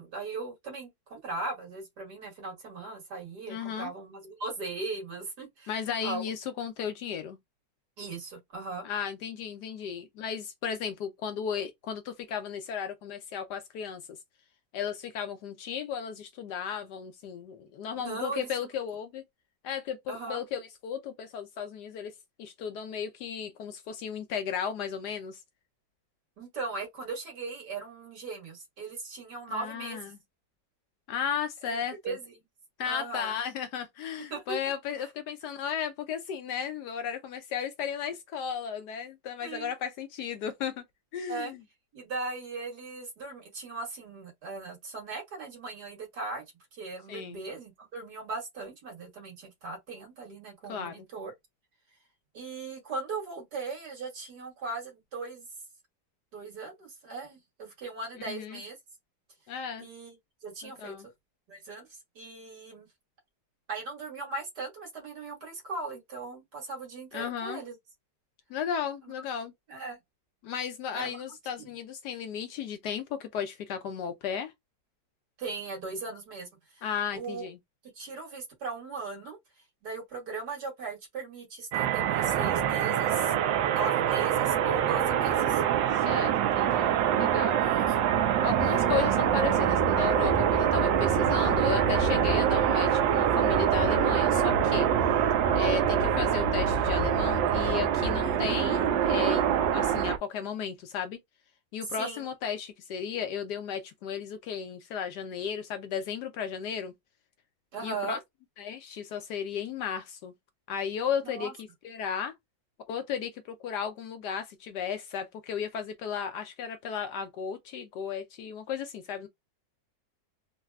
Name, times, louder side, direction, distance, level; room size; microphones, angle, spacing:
voice 1, 0.0-5.7 6.0-6.3 8.0-8.9 18.0-18.7 20.1-20.4 26.4-30.0 31.7-32.3 32.9-33.3 34.3-34.6 35.0-35.1 39.4-39.7 41.3-41.5 41.9-46.5 46.7-51.3 52.3-55.5 56.3-58.8 59.8-60.2 60.4-60.9 61.5-62.9 63.7-67.7 69.0-69.1 69.7-70.0 70.9-71.2 71.6-71.7 75.4-76.8 77.1-77.5 77.8-79.4 79.8-83.3 83.7-85.6 87.6-88.0 88.6-88.9 98.2-98.4 101.9-102.3 107.7-108.2 111.2-111.5, right 3 dB, 60° right, 2.1 m, -38 dB
voice 2, 3.5-3.9 5.7-7.4 8.8-14.0 14.7-19.2 19.6-22.1 22.4-25.4 29.5-30.1 31.1-32.2 32.8-40.8 41.1-41.6 47.1-47.4 50.7-51.1 58.3-58.6 59.5-59.9 60.6-61.1 67.1-67.6 68.5-69.5 70.4-74.5 76.8-77.6 85.9-87.6 88.4-94.9 95.5-99.5 99.7-101.2 101.7-106.9 107.8-108.2 108.6-110.3 110.7-112.3 112.9-119.3, left 7 dB, 75° left, 1.1 m, -34 dB
sound 1, 81.7-100.2, right 9 dB, 85° right, 1.3 m, -25 dB
4.0 x 2.2 x 2.2 m
omnidirectional pair, 2.0 m